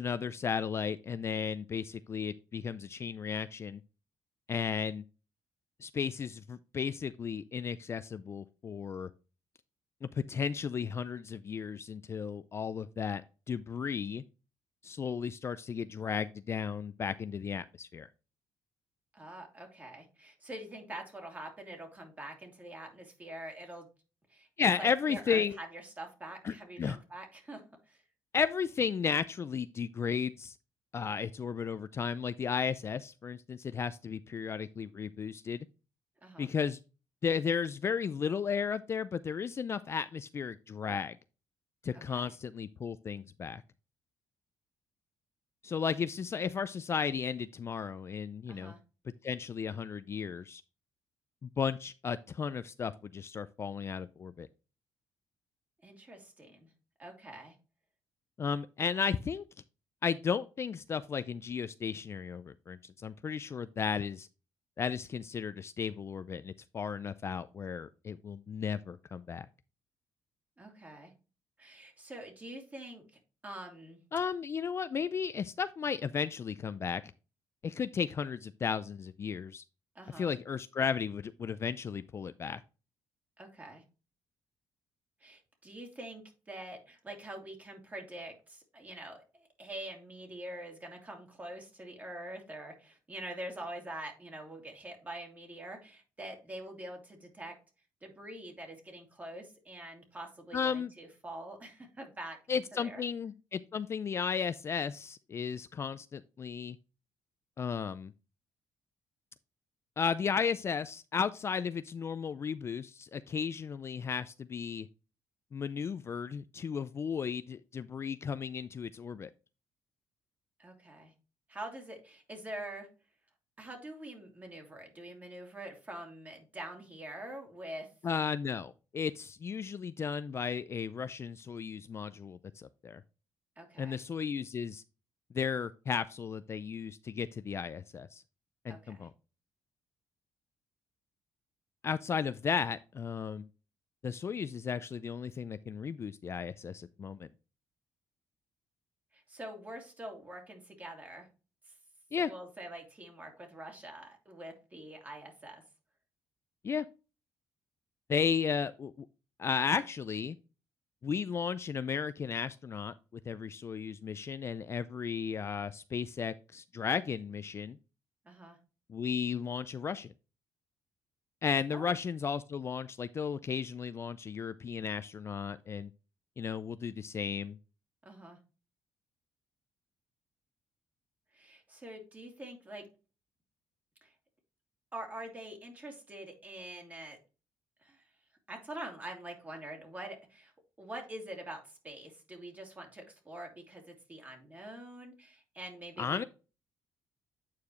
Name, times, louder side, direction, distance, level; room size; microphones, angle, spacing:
voice 1, 0.0-3.8 4.5-5.0 5.8-9.1 10.0-13.2 13.5-14.2 14.8-18.1 24.6-25.6 26.4-27.0 28.3-30.6 30.9-35.7 36.4-36.8 37.2-41.2 41.8-43.6 45.6-48.7 49.2-50.6 51.4-54.5 58.4-59.4 60.0-64.3 64.8-69.5 74.1-77.0 77.6-79.6 80.2-82.6 100.5-100.9 102.5-106.8 107.6-108.1 110.0-114.9 115.5-119.3 128.0-133.0 133.8-134.8 135.3-138.2 138.6-139.1 141.8-143.5 144.0-147.3 152.1-152.3 156.6-156.9 158.1-159.1 159.4-160.4 161.0-162.9 163.3-167.8 168.9-170.1 171.4-175.9 176.4-177.6 196.0-196.2, left 6 dB, 40° left, 0.4 m, -34 dB
voice 2, 19.1-23.9 24.3-28.0 36.2-36.5 41.9-42.3 48.5-48.8 55.8-56.7 57.0-57.6 70.6-71.1 71.6-74.0 79.9-80.3 83.4-83.8 85.2-97.5 98.0-103.0 120.6-121.1 121.5-122.9 123.6-127.9 133.6-134.0 138.7-139.1 149.1-151.3 152.2-155.6 168.2-168.6 171.7-171.9 178.0-178.4 181.3-182.8 184.0-184.1 184.9-187.2 187.8-188.1 188.5-190.5 190.8-196.3, right 1 dB, 20° right, 2.6 m, -45 dB
8.6 x 4.7 x 3.1 m
cardioid pair, 95°, 7 cm